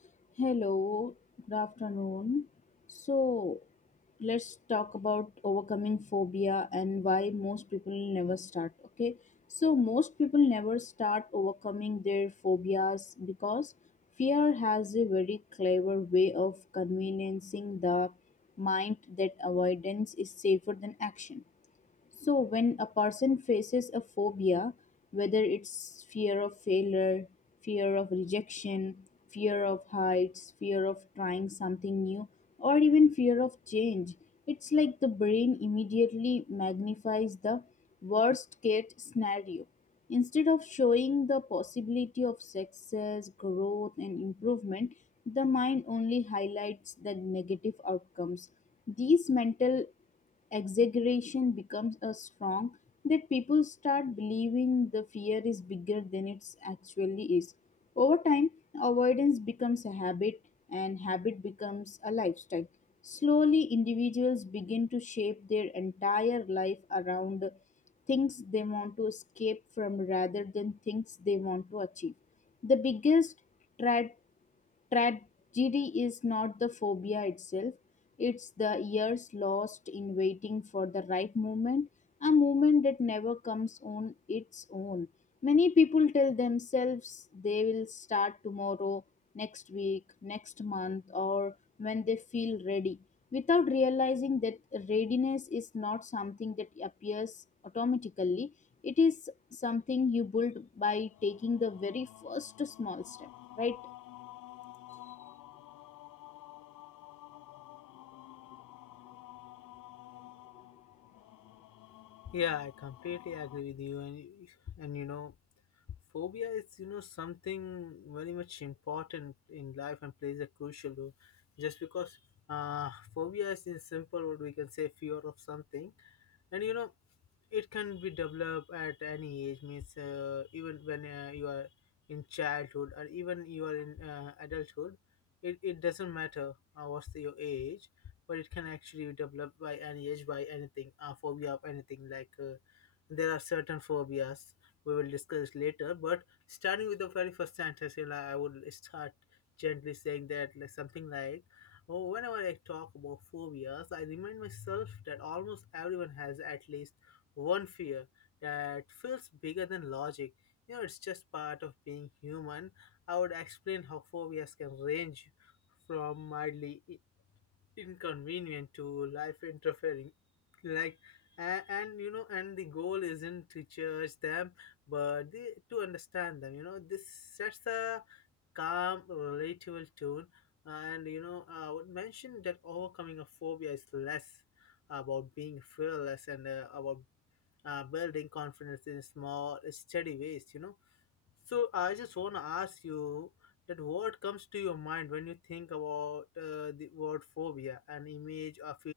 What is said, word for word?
Hello, good afternoon. So, let's talk about overcoming phobia and why most people never start. Okay, so most people never start overcoming their phobias because fear has a very clever way of conveniencing the mind that avoidance is safer than action. So, when a person faces a phobia, whether it's fear of failure, fear of rejection, fear of heights, fear of trying something new, or even fear of change, it's like the brain immediately magnifies the worst case scenario. Instead of showing the possibility of success, growth, and improvement, the mind only highlights the negative outcomes. These mental exaggeration becomes a strong that people start believing the fear is bigger than it actually is. Over time, avoidance becomes a habit and habit becomes a lifestyle. Slowly, individuals begin to shape their entire life around things they want to escape from rather than things they want to achieve. The biggest tra- tragedy is not the phobia itself, it's the years lost in waiting for the right moment, a moment that never comes on its own. Many people tell themselves they will start tomorrow, next week, next month, or when they feel ready, without realizing that readiness is not something that appears automatically. It is something you build by taking the very first small step, right? Yeah, I completely agree with you. And and you know, phobia is you know something very much important in life and plays a crucial role. Just because uh, phobia is in simple word we can say fear of something, and you know it can be developed at any age. Means uh, even when uh, you are in childhood or even you are in uh, adulthood, it, it doesn't matter uh, what's the, your age, but it can actually be developed by any age by anything, uh, phobia of anything. Like uh, there are certain phobias we will discuss later, but starting with the very first sentence, you know, I would start gently saying that like something like, oh, whenever I talk about phobias, I remind myself that almost everyone has at least one fear that feels bigger than logic. You know, it's just part of being human. I would explain how phobias can range from mildly i- inconvenient to life interfering. Like, and, and you know, and the goal isn't to judge them, but the, to understand them. You know, this sets a calm, relatable tone. And you know, I would mention that overcoming a phobia is less about being fearless and uh, about uh, building confidence in small, steady ways, you know. So I just want to ask you that what comes to your mind when you think about uh, the word phobia, an image, a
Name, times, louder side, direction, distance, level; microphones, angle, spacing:
voice 1, 0.4-1.1 1.5-2.5 2.9-3.6 4.2-8.7 9.0-9.2 9.5-13.7 14.2-18.1 18.6-21.4 22.2-24.7 25.1-27.3 27.6-29.0 29.3-32.3 32.6-34.1 34.5-37.6 38.0-39.6 40.1-44.9 45.3-48.5 48.9-49.9 50.5-52.8 53.0-57.5 58.0-60.4 60.7-62.7 63.0-67.6 68.1-72.1 72.6-73.3 73.8-74.1 74.9-75.2 75.5-77.8 78.2-81.9 82.2-85.1 85.4-89.0 89.3-93.0 93.3-97.4 97.7-98.5 98.8-103.3 103.6-103.8 104.9-105.2, left 5 dB, 20° left, 0.9 m, -30 dB
sound 1, 101.1-113.6, left 16 dB, 65° left, 7.5 m, -52 dB
voice 2, 112.3-115.3 116.1-121.3 121.6-122.2 122.5-125.9 126.5-126.9 127.5-131.7 132.1-135.0 135.4-137.9 138.3-142.6 143.1-144.4 144.8-149.1 149.6-158.1 158.4-160.3 160.7-165.3 165.9-167.0 167.8-170.1 170.6-178.2 178.5-180.3 180.6-184.3 184.6-187.0 187.6-190.7 191.5-193.3 193.7-198.9, left 9 dB, 50° left, 4.8 m, -38 dB
hypercardioid pair, 55°, 33 cm